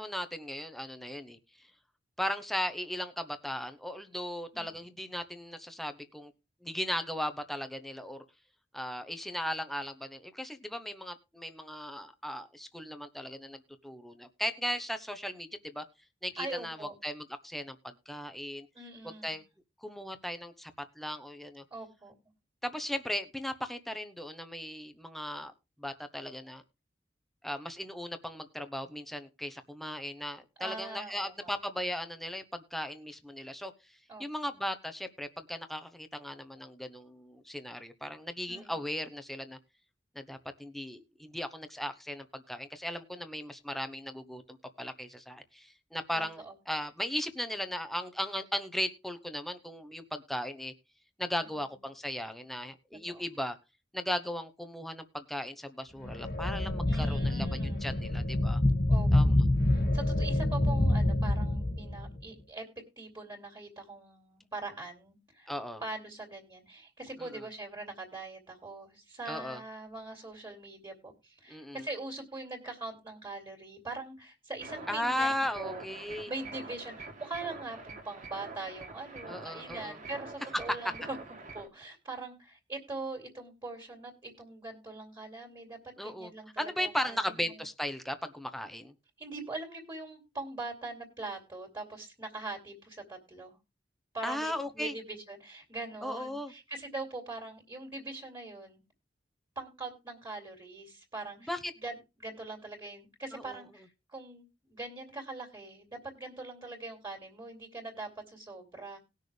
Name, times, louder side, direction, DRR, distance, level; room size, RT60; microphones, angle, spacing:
voice 1, 0.0-1.4 2.2-6.3 6.6-8.2 8.7-15.8 16.2-16.8 17.0-18.7 19.2-19.4 19.8-20.7 21.0-21.6 22.6-25.5 25.8-26.6 27.4-33.7 34.2-39.6 40.1-50.7 51.2-53.6 53.9-58.6 59.1-59.4 65.5-65.8 67.2-67.3 69.3-69.6 71.5-71.8 74.9-76.3 79.3-80.0 86.0-86.3 86.6-88.9 94.2-94.9 96.0-96.5 101.5-101.7 103.3-103.6, equal, ahead, 8 dB, 1.1 m, -37 dB
voice 2, 16.4-16.9 18.7-19.4 21.7-22.1 30.6-31.6 34.1-34.2 38.5-38.8 46.1-46.6 51.5-51.8 53.1-53.3 56.8-57.9 58.9-59.4 59.7-65.5 65.8-75.8 76.3-81.2 81.5-87.6 89.2-93.6 94.1-98.8 99.5-109.0, right 2 dB, 20° right, 1 dB, 2.8 m, -42 dB
sound 1, 56.0-62.2, left 1 dB, 55° left, 2.3 m, -27 dB
sound 2, 74.6-81.7, right 3 dB, 45° right, 2.1 m, -46 dB
19.5 x 6.5 x 3.4 m, 0.27 s
head